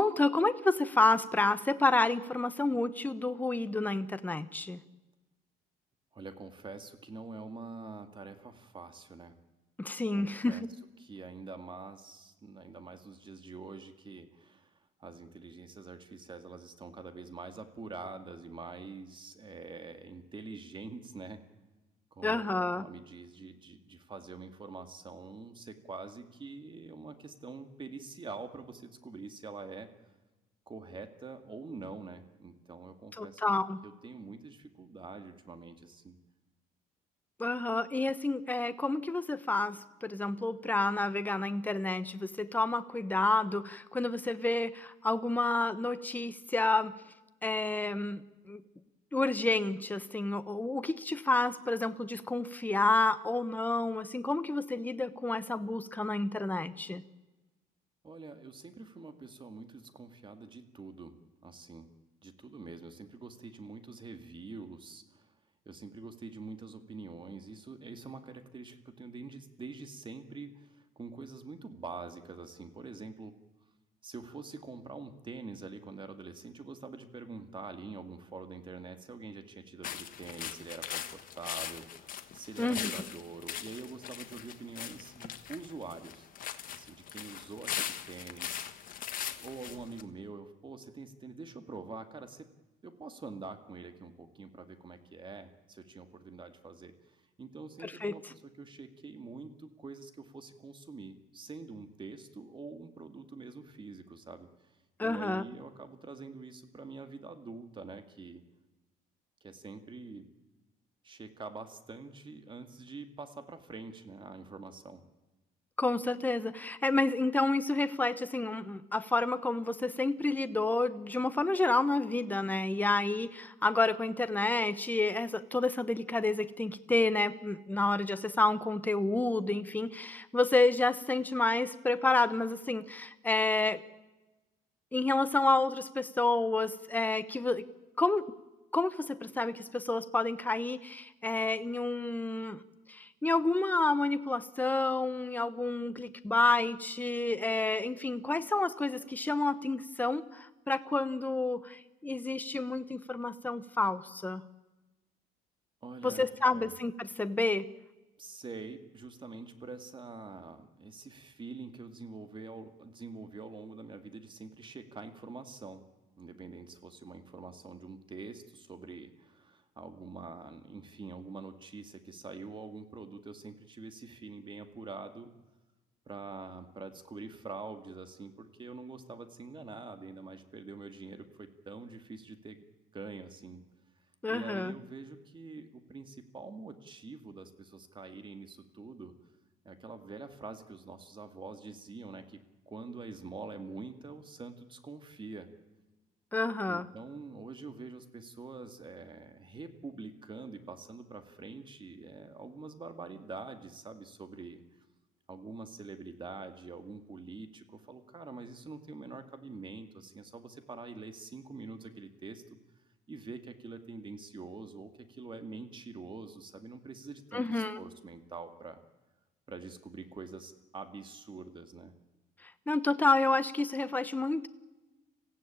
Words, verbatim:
Conta, como é que você faz para separar informação útil do ruído na internet? Olha, confesso que não é uma tarefa fácil, né. Sim. Confesso que ainda mais ainda mais nos dias de hoje que as inteligências artificiais elas estão cada vez mais apuradas e mais, eh, inteligentes, né, como como Aham. ela me diz, de de de fazer uma informação ser quase que uma questão pericial para você descobrir se ela é correta ou não, né. Então eu confesso que Total. eu tenho muita dificuldade ultimamente, assim. Aham. E assim, eh, como que você faz, por exemplo, para navegar na internet? Você toma cuidado quando você vê alguma notícia, eh, urgente, assim, o o que que te faz, por exemplo, desconfiar ou não, assim, como que você lida com essa busca na internet? Olha, eu sempre fui uma pessoa muito desconfiada de tudo, assim, de tudo mesmo. Eu sempre gostei de muitos reviews, eu sempre gostei de muitas opiniões. Isso, é- isso é uma característica que eu tenho desde, desde sempre com coisas muito básicas, assim. Por exemplo, se eu fosse comprar um tênis ali quando eu era adolescente, eu gostava de perguntar ali em algum fórum da internet se alguém já tinha tido aquele tênis, se ele era confortável, se ele era Uhum. duradouro. E aí eu gostava de ouvir opiniões de usuários, assim, de quem usou aquele tênis, ou algum amigo meu, eu, pô, você tem esse tênis? Deixa eu provar. Cara, você, eu posso andar com ele aqui um pouquinho para ver como é que é, se eu tinha oportunidade de fazer. Então, eu sempre fui uma Perfeito. pessoa que eu chequei muito coisas que eu fosse consumir, sendo um texto ou um produto mesmo físico, sabe? E aí Aham. eu acabo trazendo isso para minha vida adulta, né? Que, que é sempre checar bastante antes de passar para frente, né, a informação. Com certeza. É, mas então isso reflete, assim, um um a forma como você sempre lidou de uma forma geral na vida, né, e aí, agora com a internet, essa toda essa delicadeza que tem que ter, né, n na hora de acessar um conteúdo, enfim, você já se sente mais preparado. Mas assim, eh, em relação a outras pessoas, eh, que vo como como que você percebe que as pessoas podem cair, eh, em um em alguma manipulação, em algum clickbait, eh, enfim, quais são as coisas que chamam a atenção para quando existe muita informação falsa? Você Olha, sabe, é, assim, perceber? sei, justamente por essa esse feeling que eu desenvolvi ao desenvolvi ao longo da minha vida de sempre checar a informação, independente se fosse uma informação de um texto sobre alguma, enfim, alguma notícia que saiu ou algum produto, eu sempre tive esse feeling bem apurado para para descobrir fraudes, assim, porque eu não gostava de ser enganado, ainda mais de perder o meu dinheiro que foi tão difícil de ter ganho, assim. E aí eu Aham. vejo que o principal motivo das pessoas caírem nisso tudo é aquela velha frase que os nossos avós diziam, né, que quando a esmola é muita, o santo desconfia. Aham. Então, hoje eu vejo as pessoas, eh, republicando e passando para frente, eh, algumas barbaridades, sabe, sobre alguma celebridade, algum político. Eu falo: "Cara, mas isso não tem o menor cabimento, assim, é só você parar e ler cinco minutos aquele texto e ver que aquilo é tendencioso ou que aquilo é mentiroso", sabe. Não precisa de tanto Uhum. esforço mental para para descobrir coisas absurdas, né. Não, total, eu acho que isso reflete muito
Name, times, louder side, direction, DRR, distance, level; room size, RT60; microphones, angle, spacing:
voice 1, 0.0-4.8 9.8-10.6 22.2-22.8 33.2-33.8 37.4-46.9 47.4-48.2 48.5-48.6 49.1-57.0 82.6-82.9 97.8-98.1 105.0-105.4 115.8-133.8 134.9-137.6 138.0-138.3 138.7-142.6 142.9-154.4 156.0-157.7 184.2-184.7 196.3-196.9 217.3-217.8 222.7-224.5, left 2 dB, 10° left, 11 dB, 1.0 m, -30 dB
voice 2, 6.1-9.3 10.2-10.6 11.0-14.7 15.0-21.4 22.1-29.9 30.7-33.4 33.8-36.2 58.0-61.1 61.4-61.9 62.2-65.3 65.7-73.3 74.0-86.3 86.7-88.7 89.4-92.5 92.8-104.5 105.0-108.4 109.4-110.3 111.0-115.0 155.8-156.8 158.2-165.8 166.2-175.3 176.1-182.6 182.9-183.6 184.3-189.1 189.6-192.4 192.7-195.5 196.7-204.6 205.3-212.4 213.1-218.8 219.5-221.9, right 4 dB, 30° right, 8 dB, 2.2 m, -46 dB
sound 1, 79.8-90.0, left 10 dB, 55° left, 1.5 m, -40 dB
26.0 x 15.5 x 8.9 m, 1.1 s
cardioid pair, 110°, 17 cm